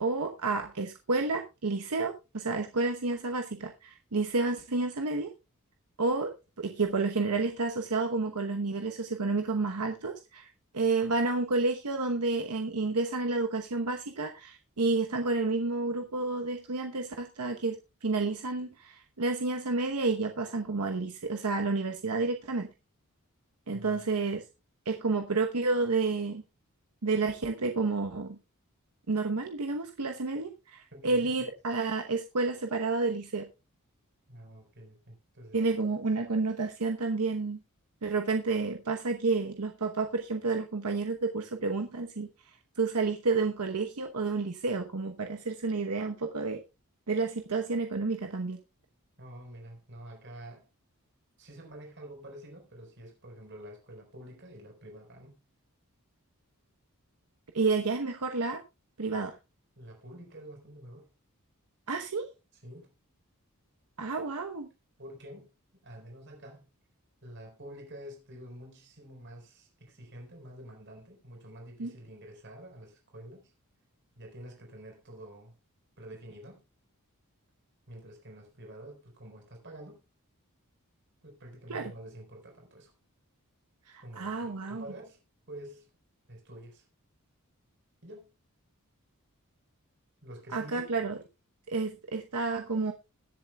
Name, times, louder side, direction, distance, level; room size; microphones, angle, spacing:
voice 1, 0.0-5.3 6.0-6.3 6.6-10.5 10.7-22.7 23.7-24.4 24.8-26.4 27.0-28.4 29.1-33.5 35.5-37.6 38.0-46.6 47.1-48.6 57.5-58.6 59.0-59.4 61.9-62.3 64.0-64.7 71.8-71.9 81.7-81.9 83.9-84.8 90.5-91.2 91.7-92.9, right 3 dB, 90° right, 1.0 m, -30 dB
voice 2, 23.7-24.0 30.9-31.5 34.3-35.6 49.2-50.7 51.4-55.4 59.8-61.1 62.5-62.9 65.0-65.5 65.8-66.7 67.2-73.5 74.2-75.6 76.0-76.6 77.9-80.0 81.2-82.9 84.0-85.2 85.5-85.9 86.3-86.9 88.0-88.3 90.2-90.8, right 1 dB, 55° right, 4.2 m, -48 dB
21.0 x 7.6 x 2.3 m
head